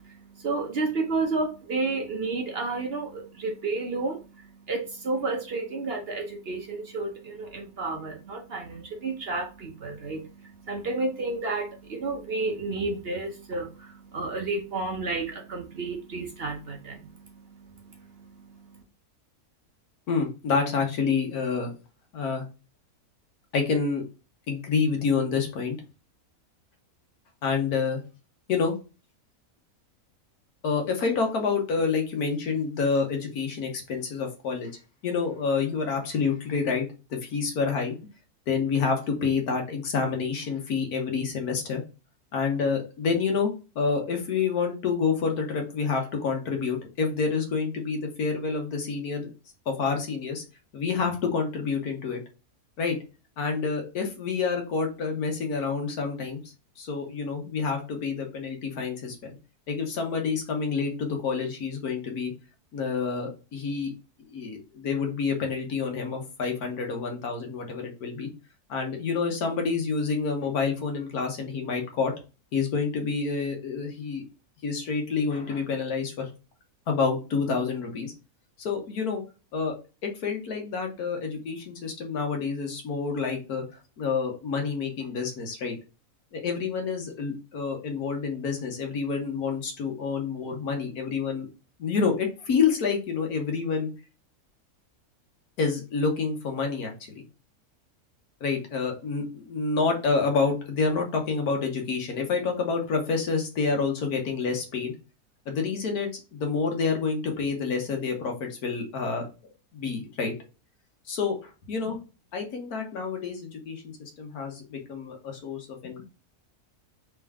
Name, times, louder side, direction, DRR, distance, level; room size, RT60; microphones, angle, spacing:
voice 1, 0.0-18.8, right 3 dB, 50° right, 4 dB, 0.8 m, -31 dB
voice 2, 20.1-21.7 22.1-22.5 23.5-24.0 24.5-25.8 27.4-28.0 28.5-28.8 30.6-34.7 35.0-36.8 37.2-38.0 38.5-41.8 42.3-49.3 49.6-50.4 50.7-52.2 52.8-53.0 53.4-56.4 56.8-59.3 59.7-62.3 62.7-63.9 64.3-68.3 68.7-72.1 72.5-74.2 74.6-76.3 76.9-78.1 78.6-79.2 79.5-79.7 80.0-83.6 84.0-85.8 86.3-91.5 91.8-93.9 95.6-97.2 98.4-104.9 105.5-109.3 109.7-110.3 111.1-112.0 112.3-116.0, left 5 dB, 85° left, 3 dB, 1.6 m, -28 dB
3.7 x 3.5 x 3.5 m, 0.32 s
omnidirectional pair, 1.6 m